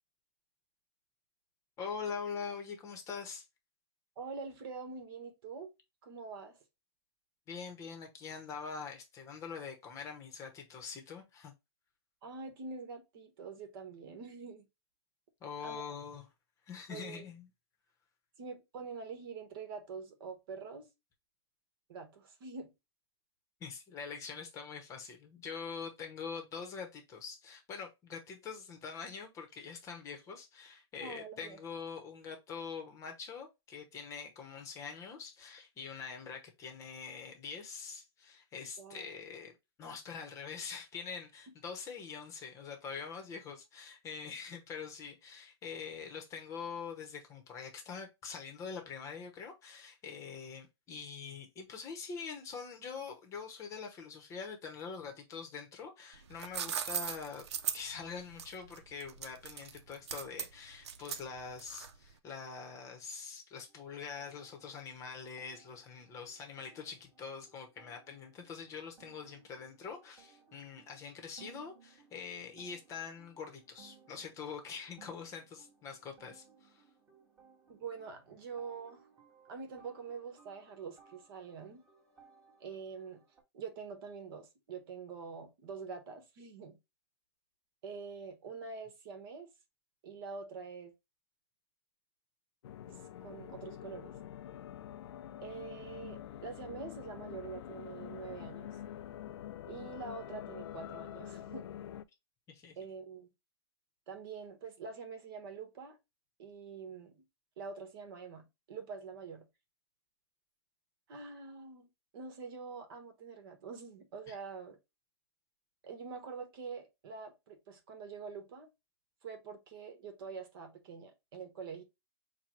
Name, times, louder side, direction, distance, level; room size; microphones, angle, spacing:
voice 1, 1.8-3.4 7.5-11.5 15.4-16.3 16.7-17.5 23.6-39.5 39.8-57.4 57.7-76.8 102.5-102.7 114.3-114.4, left 6 dB, 20° left, 0.9 m, -44 dB
voice 2, 4.2-5.7 6.0-6.6 12.2-14.6 15.6-15.8 16.9-17.3 18.4-20.9 21.9-22.7 31.0-31.6 38.8-39.2 77.7-79.1 79.5-81.8 82.6-83.2 83.5-86.8 87.8-89.5 90.0-90.9 92.9-94.1 95.4-98.8 99.7-101.7 102.8-103.3 104.1-106.0 106.4-107.2 107.6-109.5 111.1-114.8 115.8-118.7 119.2-121.8, right 5 dB, 55° right, 1.3 m, -45 dB
sound 1, 56.1-62.1, right 8 dB, 90° right, 0.6 m, -39 dB
sound 2, 63.7-83.4, right 6 dB, 20° right, 1.5 m, -63 dB
sound 3, 92.6-102.0, left 11 dB, 75° left, 0.4 m, -46 dB
5.7 x 2.3 x 3.1 m
hypercardioid pair, 145°, 14 cm